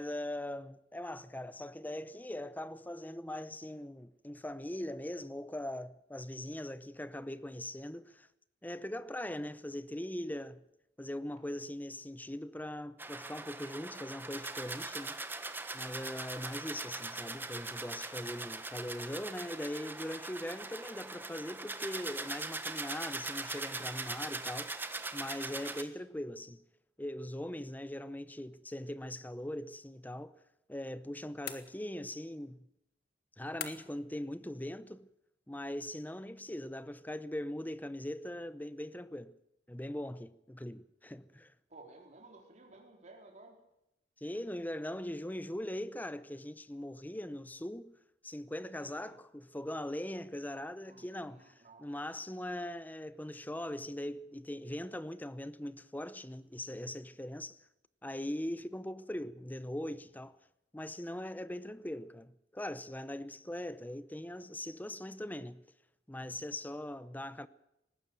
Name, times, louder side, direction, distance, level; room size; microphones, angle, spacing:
voice 1, 0.0-8.3 8.6-10.6 11.0-15.2 15.7-26.6 27.0-30.4 30.7-32.7 33.4-35.1 35.5-39.3 39.7-41.5 44.2-47.9 48.2-57.6 58.0-60.4 60.7-65.6 66.1-67.5, left 1 dB, 10° left, 0.7 m, -41 dB
sound 1, 13.0-25.8, right 3 dB, 10° right, 1.2 m, -41 dB
sound 2, 31.4-32.2 33.6-34.1, left 9 dB, 60° left, 1.8 m, -44 dB
voice 2, 41.7-43.6 48.7-49.2 50.8-51.9, right 2 dB, 40° right, 4.3 m, -56 dB
19.5 x 15.5 x 9.1 m
head